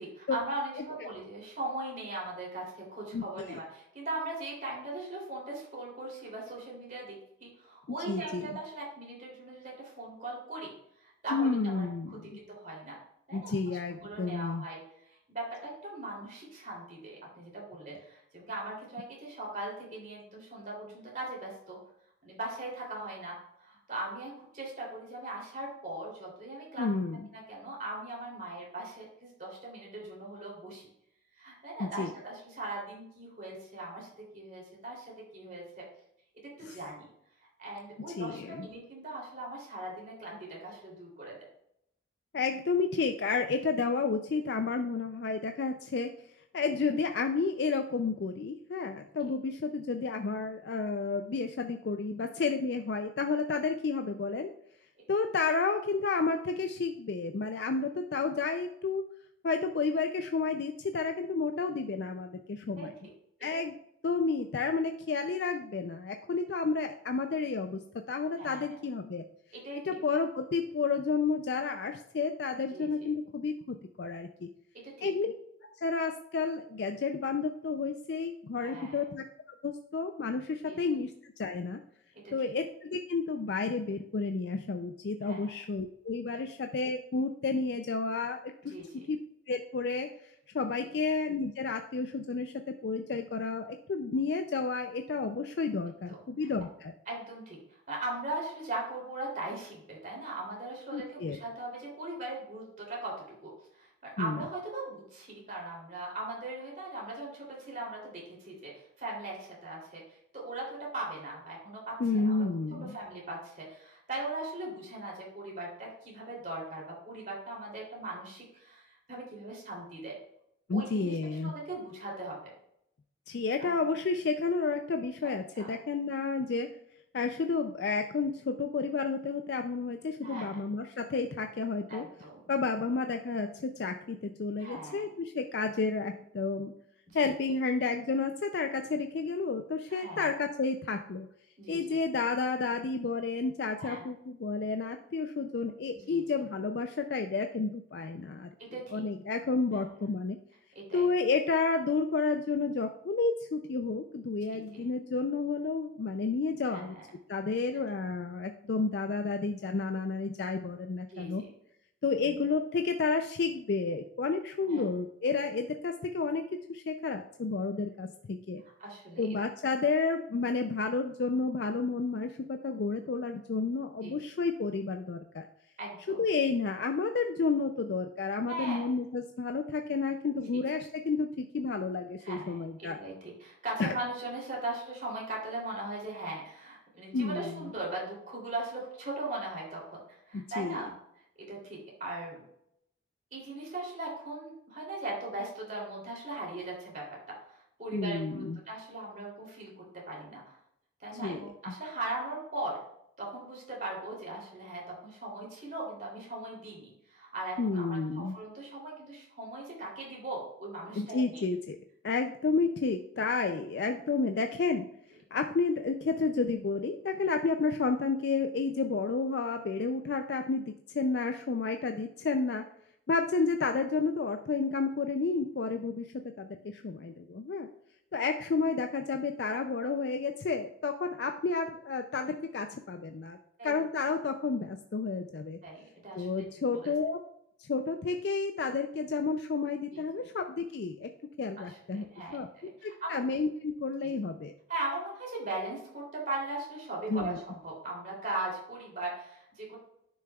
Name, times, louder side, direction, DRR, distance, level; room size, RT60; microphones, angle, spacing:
voice 1, 0.0-10.7 11.0-13.0 13.3-13.5 14.0-14.8 15.3-21.8 22.2-26.9 27.3-30.9 31.4-35.0 35.3-35.9 36.6-37.1 37.6-41.4 62.8-62.9 68.4-68.8 69.5-70.0 72.7-73.1 74.8-75.1 78.6-79.1 80.6-81.0 82.1-82.3 85.3-85.5 88.7-89.1 96.1-96.2 97.1-103.1 103.4-110.0 110.3-112.0 112.2-112.5 112.9-120.2 120.7-122.4 123.6-123.7 125.5-125.7 130.2-130.6 131.9-132.5 134.6-135.1 137.1-137.3 139.9-140.3 141.6-141.8 143.8-144.0 145.9-146.2 148.7-149.0 149.7-149.8 150.7-151.1 154.5-154.8 156.7-157.0 161.1-161.5 162.2-162.3 164.7-164.9 168.8-169.3 174.0-174.2 175.8-176.2 178.5-178.9 180.5-180.6 182.2-190.9 191.5-192.4 193.3-200.6 201.0-202.8 203.2-211.4 233.6-233.7 235.6-236.5 236.7-236.9 239.9-240.0 241.6-243.2 244.0-244.1 244.7-249.8, right 2 dB, 40° right, -3 dB, 3.0 m, -39 dB
voice 2, 8.1-8.5 11.3-12.4 13.3-14.6 26.8-27.3 31.8-32.1 36.6-36.8 38.2-38.7 42.3-46.1 46.5-54.5 55.1-59.1 59.4-62.9 63.4-63.7 64.0-69.2 69.8-74.5 75.0-75.3 75.6-79.2 79.6-81.1 81.4-81.8 82.3-88.7 89.1-89.2 89.5-96.9 100.9-101.4 104.2-104.5 112.0-113.0 120.7-121.5 123.3-126.7 127.1-132.0 132.5-136.7 137.1-141.3 141.7-148.5 148.9-150.4 150.9-157.0 157.3-161.4 162.0-168.6 169.2-175.5 176.1-183.0 183.8-183.9 187.1-187.7 190.3-190.8 197.9-198.6 201.1-201.7 207.6-208.4 211.0-211.8 212.0-214.9 215.3-222.7 223.1-227.7 228.1-233.4 233.6-235.6 236.2-237.2 237.6-241.1 241.4-242.1 242.3-242.5 242.8-244.5 247.1-247.4, left 4 dB, 65° left, 6 dB, 0.4 m, -31 dB
10.5 x 6.2 x 2.3 m, 0.74 s
head